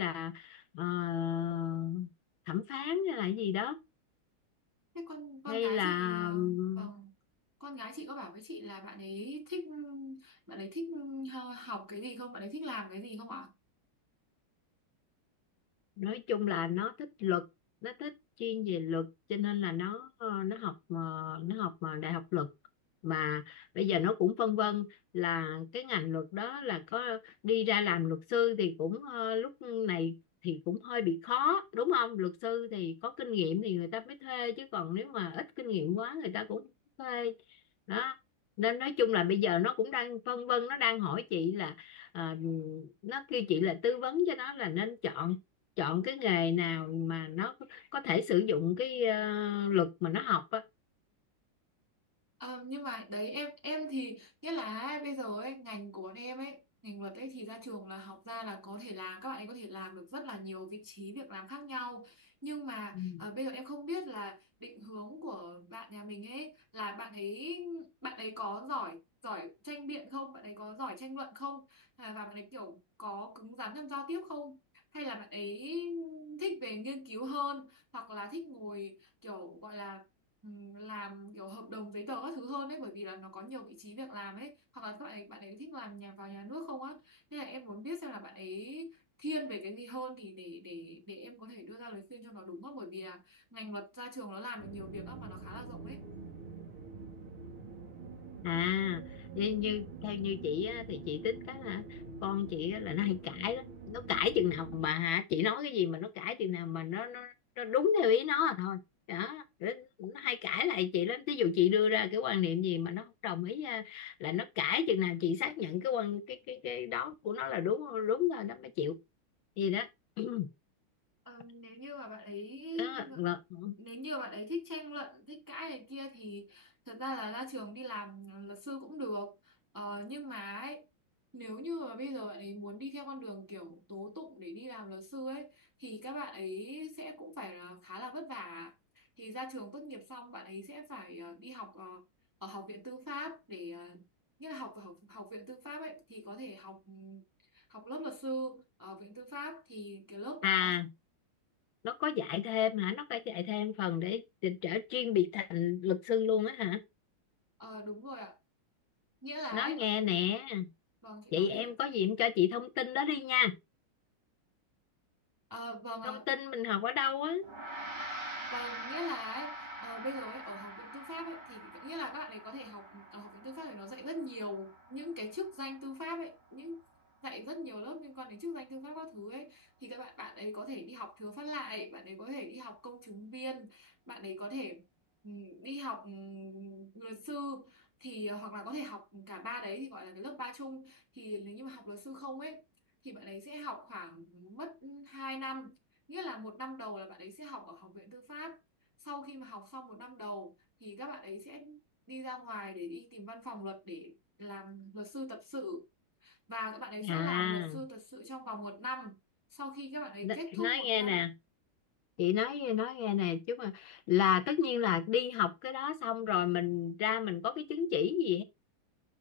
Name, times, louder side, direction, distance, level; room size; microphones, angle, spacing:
voice 1, 0.0-2.1 2.5-3.8 5.5-6.9 16.0-17.4 17.8-18.1 18.4-22.5 23.0-24.9 25.1-30.2 30.4-36.7 37.0-37.3 37.9-38.1 38.6-45.4 45.8-50.6 62.9-63.1 98.4-99.0 99.3-108.8 109.1-119.0 119.6-119.9 120.2-120.5 122.8-123.7 150.4-150.9 151.8-156.8 159.5-160.7 161.3-163.5 166.0-167.5 207.0-207.8 210.2-211.3 212.2-218.4, left 9 dB, 75° left, 1.4 m, -32 dB
voice 2, 4.9-7.1 7.6-13.5 52.4-74.6 74.9-80.0 80.4-96.0 121.2-123.2 123.8-130.8 131.3-142.0 142.4-144.0 144.4-147.2 147.5-150.7 157.6-158.4 159.2-159.9 161.0-161.7 165.5-166.3 168.1-176.8 177.2-184.8 185.2-192.6 193.0-195.8 196.1-198.6 199.0-200.5 200.8-201.8 202.1-204.1 204.4-205.8 206.2-209.2 209.5-211.2, left 1 dB, 15° right, 0.9 m, -42 dB
sound 1, 94.6-104.9, right 4 dB, 80° right, 2.9 m, -46 dB
Gong, 167.4-177.0, right 1 dB, 50° right, 4.6 m, -45 dB
6.3 x 5.7 x 3.6 m
omnidirectional pair, 2.3 m